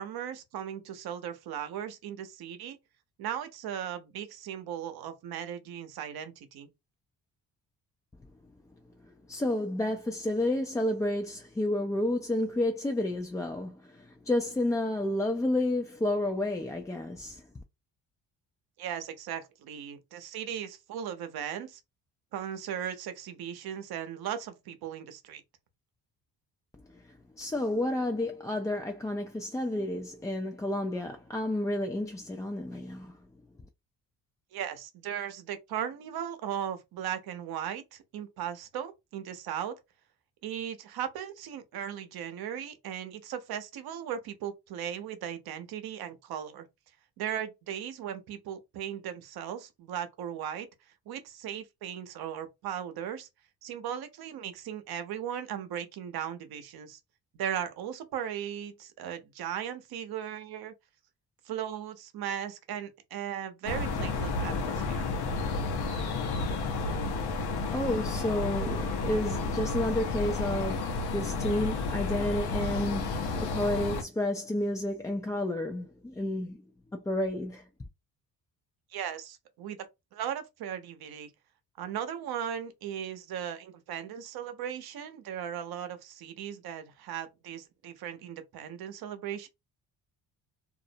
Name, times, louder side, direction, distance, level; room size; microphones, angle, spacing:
voice 1, 0.0-2.8 3.2-6.7 18.8-21.8 22.3-25.4 34.5-39.7 40.4-46.7 47.2-50.7 51.1-53.3 53.6-57.0 57.3-60.7 61.4-65.1 78.9-79.9 80.1-81.3 81.8-89.5, right 9 dB, 65° right, 0.8 m, -37 dB
voice 2, 9.0-17.4 26.9-33.2 67.3-76.6 76.9-77.6, left 1 dB, 10° left, 0.3 m, -31 dB
sound 1, 63.7-74.0, left 3 dB, 75° left, 0.8 m, -31 dB
2.5 x 2.0 x 2.7 m
supercardioid pair, 70°, 39 cm